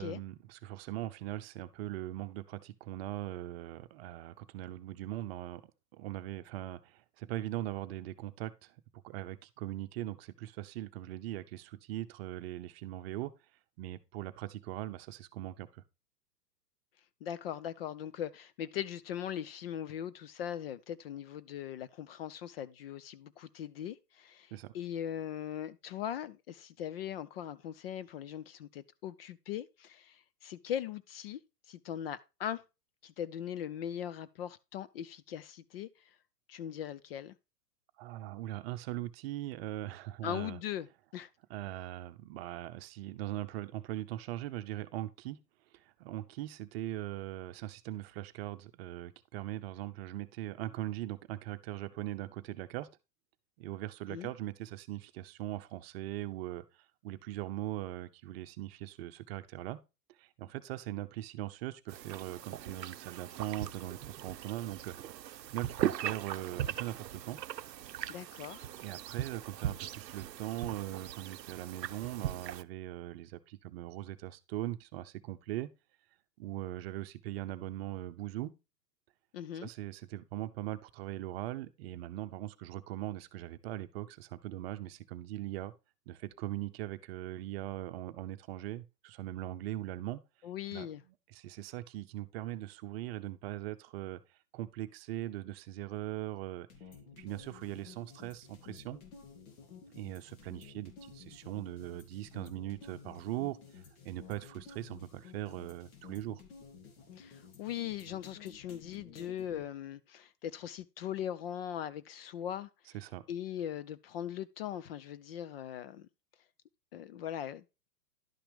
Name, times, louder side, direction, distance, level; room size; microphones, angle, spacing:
voice 1, 0.0-5.6 5.9-8.7 9.0-13.3 13.8-15.8 24.5-24.7 38.0-40.6 41.5-45.4 45.7-52.9 53.6-56.6 57.0-59.8 60.2-64.9 65.5-67.4 68.8-75.7 76.4-78.5 79.6-85.7 86.1-90.2 90.7-90.9 91.3-94.2 94.5-96.7 97.2-99.0 99.9-106.4 112.9-113.2, right 14 dB, 40° right, 0.8 m, -40 dB
voice 2, 17.2-31.4 31.7-32.6 33.0-36.1 36.5-37.4 40.2-40.9 41.1-41.3 54.1-54.3 68.1-68.7 79.3-79.7 90.4-91.0 107.2-113.0 113.3-116.1 116.9-117.9, left 10 dB, 40° left, 0.5 m, -40 dB
sound 1, 61.9-72.6, right 11 dB, 85° right, 0.7 m, -39 dB
sound 2, 96.7-109.6, left 5 dB, 60° left, 3.0 m, -53 dB
11.5 x 5.8 x 3.4 m
hypercardioid pair, 125°, 48 cm